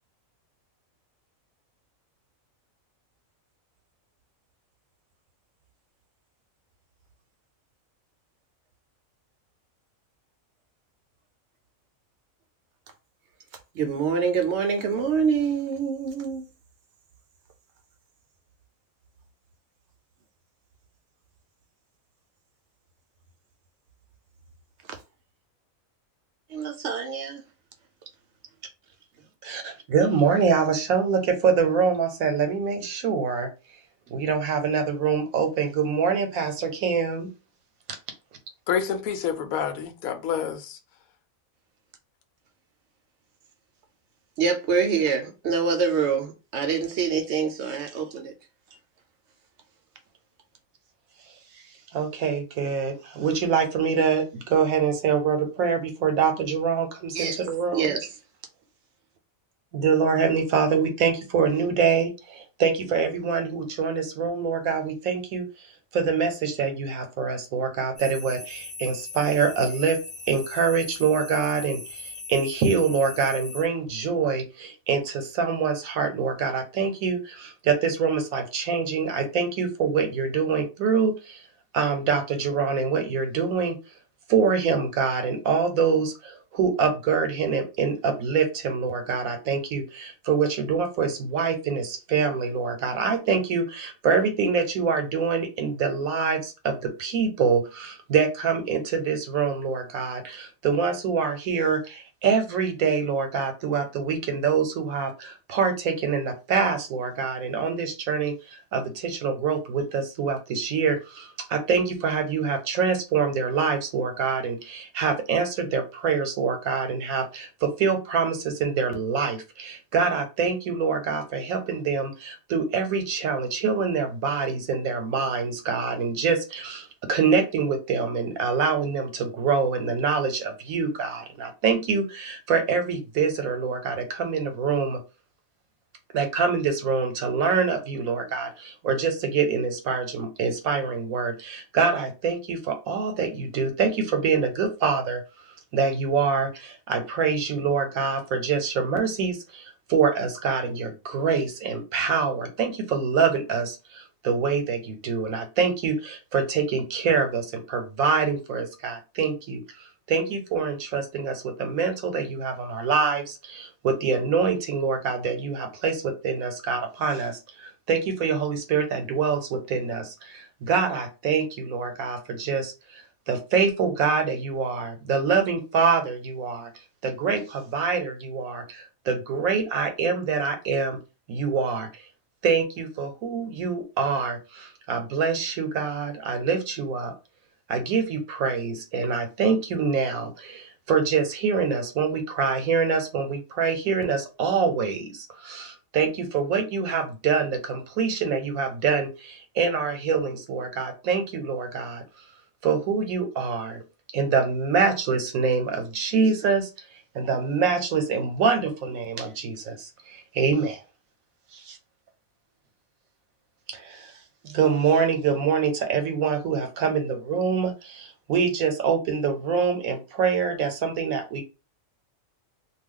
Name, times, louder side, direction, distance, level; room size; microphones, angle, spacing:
voice 1, 13.7-16.5 26.5-27.4 44.4-48.3 57.1-57.4 57.7-58.0, right 6 dB, 65° right, 0.8 m, -25 dB
voice 2, 29.4-33.5 34.1-37.3 51.9-58.0 59.7-65.5 65.9-70.0 70.3-81.4 81.7-83.8 84.3-135.0 136.1-145.2 145.7-159.6 160.1-176.7 177.0-181.0 181.3-181.9 182.4-187.1 187.7-202.0 202.6-203.8 204.1-206.7 207.1-210.8 211.5-211.8 213.7-214.1 214.4-221.4, right 5 dB, 80° right, 1.1 m, -25 dB
voice 3, 38.7-40.8, left 8 dB, 90° left, 1.0 m, -28 dB
sound 1, 68.0-73.6, left 3 dB, 35° left, 0.6 m, -39 dB
2.4 x 2.2 x 3.6 m
omnidirectional pair, 1.4 m